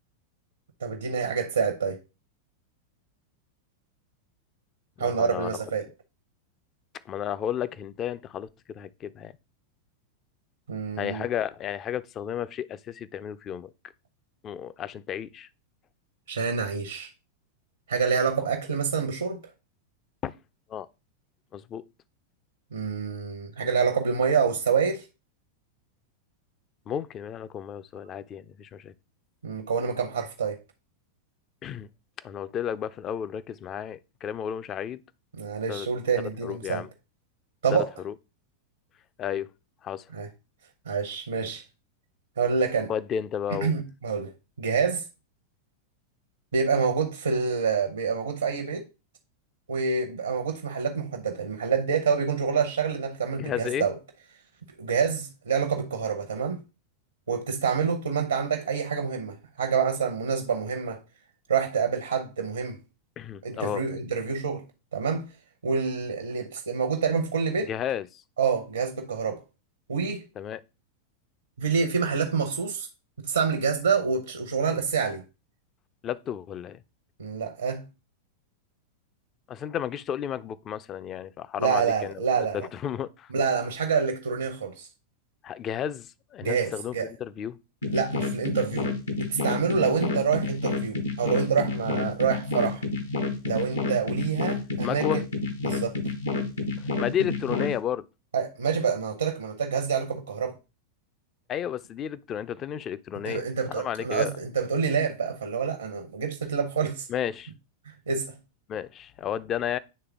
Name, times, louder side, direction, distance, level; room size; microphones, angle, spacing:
voice 1, 0.8-2.0 5.0-5.8 10.7-11.2 16.3-17.1 17.9-19.4 22.7-25.1 29.4-30.6 35.4-36.8 37.6-37.9 40.1-40.3 40.9-41.6 42.4-42.9 43.5-44.3 44.6-45.0 46.5-48.8 49.7-53.9 54.8-56.6 57.3-61.0 61.5-62.8 63.4-64.6 64.9-65.3 65.6-67.7 68.4-69.4 69.9-70.2 71.6-72.9 73.2-75.2 77.2-77.8 81.6-82.7 83.3-84.9 86.4-87.1 87.9-92.8 93.4-95.2 95.6-96.0 98.3-100.5 103.2-107.1 107.9-108.3, right 6 dB, 80° right, 0.8 m, -27 dB
voice 2, 5.0-5.9 7.1-8.5 8.7-9.3 11.0-13.7 14.4-15.5 20.2-20.3 20.7-20.9 21.5-21.8 26.9-28.9 31.6-31.9 32.2-35.0 35.7-35.9 36.4-36.9 37.7-38.1 39.2-39.5 39.8-40.1 42.9-43.7 53.4-53.9 63.2-63.8 67.7-68.2 70.4-70.6 76.0-76.8 79.5-83.3 85.4-87.6 94.8-95.2 96.8-98.0 101.5-103.4 103.7-104.3 107.1-107.5 108.7-109.8, left 9 dB, 35° left, 0.4 m, -32 dB
sound 1, 87.8-97.7, left 3 dB, 80° left, 1.2 m, -29 dB
8.6 x 3.4 x 3.6 m
figure-of-eight pair, 95°, 0 cm